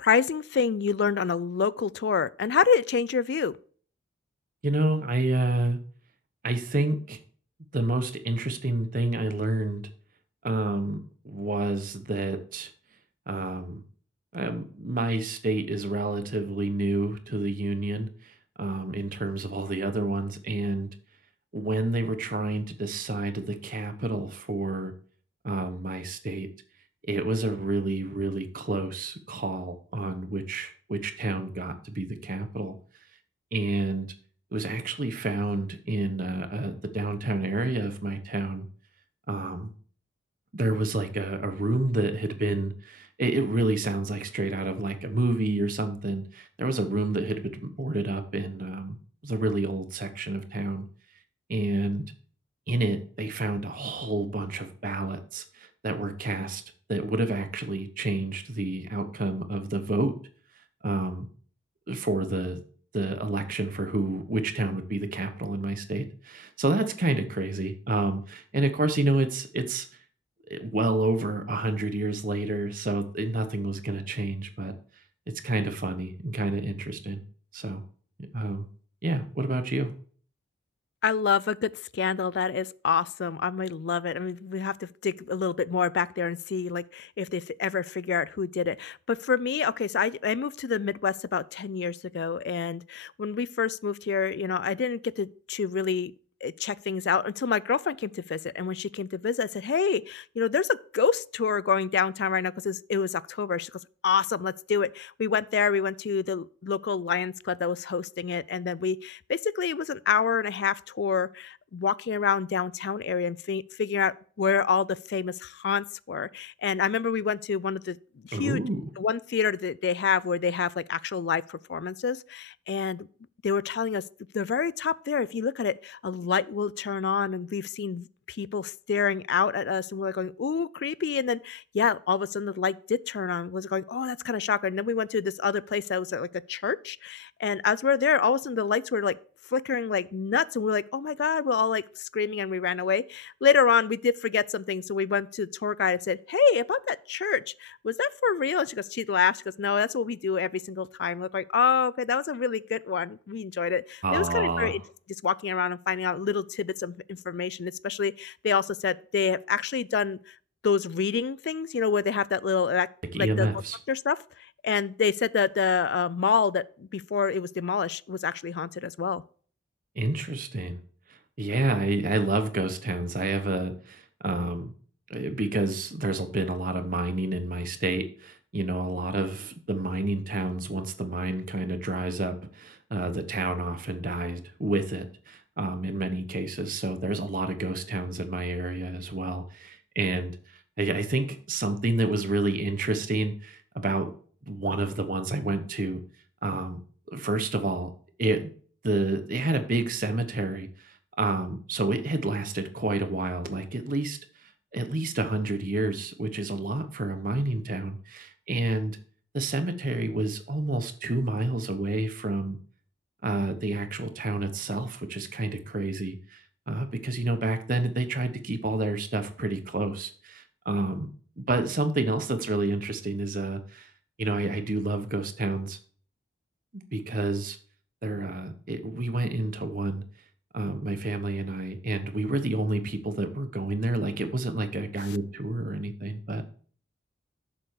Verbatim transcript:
surprising thing you learned on a local tour, and how did it change your view? You know, I uh I think the most interesting thing I learned um was that um um, my state is relatively new to the union um in terms of all the other ones, and when they were trying to decide the capital for um, my state, it was a really really close call on which which town got to be the capital. And it was actually found in uh, uh, the downtown area of my town. Um, there was like a, a room that had been, it, it really sounds like straight out of like a movie or something. There was a room that had been boarded up in, um, it was a really old section of town. And in it, they found a whole bunch of ballots that were cast that would have actually changed the outcome of the vote. Um, for the the election for who which town would be the capital in my state. So that's kind of crazy. Um, and of course, you know, it's it's well over a hundred years later, so it, nothing was going to change. But it's kind of funny and kind of interesting. So, um, yeah. What about you? I love a good scandal, that is awesome, I might love it. I mean, we have to dig a little bit more back there and see, like, if they f ever figure out who did it. But for me, okay, so I I moved to the Midwest about ten years ago, and when we first moved here, you know, I didn't get to to really, eh, check things out until my girlfriend came to visit, and when she came to visit, I said, "Hey, you know, there's a ghost tour going downtown right now," 'cause it's it was October. She goes, "Awesome, let's do it." We went there, we went to the local Lions Club that was hosting it, and then we basically, it was an hour and a half tour walking around downtown area and fi figuring out where all the famous haunts were. And I remember we went to one of the huge Ooh. one theater that they have where they have, like, actual live performances, and they were telling us the very top there, if you look at it, a light will turn on, and we've seen people staring out at us, and we're going, "Ooh, creepy," and then, yeah, all of a sudden, the light did turn on. Was going, "Oh, that's kinda shocking." And then we went to this other place that was at, like, a church, and as we're there, all of a sudden, the lights were, like, flickering like nuts, and we're like, "Oh my god." We're all, like, screaming, and we ran away. Later on, we did forget something, so we went to the tour guide and said, "Hey, about that church, was that for real?" And she goes she laughed, she goes, "No, that's what we do every single time." We're like, "Oh, okay, that was a really good one." We enjoyed it. It was kinda great Aw. just walking around and finding out little tidbits of information, especially they also said they have actually done those reading things, you know, where they have that little, like Like like the E M Fs. Ghostbuster stuff, and they said that the, uh, mall that before it was demolished was actually haunted as well. Interesting. Yeah, I I love ghost towns. I have a, um, eh, because there's been a lot of mining in my state, you know, a lot of the mining towns, once the mine kinda dries up, uh, the town often dies with it, um, in many cases. So there's a lot of ghost towns in my area as well. And I I think something that was really interesting about one of the ones I went to, um, first of all, it the they had a big cemetery, um, so it had lasted quite a while, like at least at least a hundred years, which is a lot for a mining town. And the cemetery was almost two miles away from uh, the actual town itself, which is kind of crazy. Uh, because you know back then they tried to keep all their stuff pretty close. Um, but something else that's really interesting is, uh, you know, I, I do love ghost towns because there, uh, it, we went into one, um, my family and I, and we were the only people that were going there. Like it wasn't like a guided tour or anything, but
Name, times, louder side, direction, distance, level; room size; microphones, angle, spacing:
voice 1, 0.0-3.5 81.0-96.1 96.4-103.7 104.0-118.0 118.2-118.6 119.0-123.1 123.4-124.0 124.3-139.2 139.5-154.8 155.2-160.2 160.6-162.9 163.1-163.5 163.9-164.2 164.6-169.2, left 6 dB, 55° left, 0.3 m, -27 dB
voice 2, 4.6-5.8 6.4-7.2 7.7-9.8 10.4-12.7 13.3-13.8 14.3-20.9 21.5-24.9 25.4-26.5 27.1-32.7 33.5-34.1 34.5-38.7 39.3-39.7 40.5-49.0 49.2-50.8 51.5-52.0 52.7-56.6 56.9-60.1 60.8-61.3 61.9-62.6 62.9-69.9 70.5-74.7 75.4-77.2 77.5-77.8 78.3-78.7 79.0-79.9 118.3-118.8 154.0-154.8 163.1-163.8 170.0-170.8 171.4-174.7 175.1-190.3 190.8-194.1 194.5-196.0 196.4-196.8 197.1-197.9 198.2-198.5 198.8-204.2 204.7-209.0 209.3-212.6 213.2-216.4 216.7-221.1 221.4-223.9 224.2-225.8 226.7-227.6 228.0-230.0 230.5-236.4, right 2 dB, 45° right, 1.0 m, -29 dB
7.3 x 6.9 x 4.7 m
head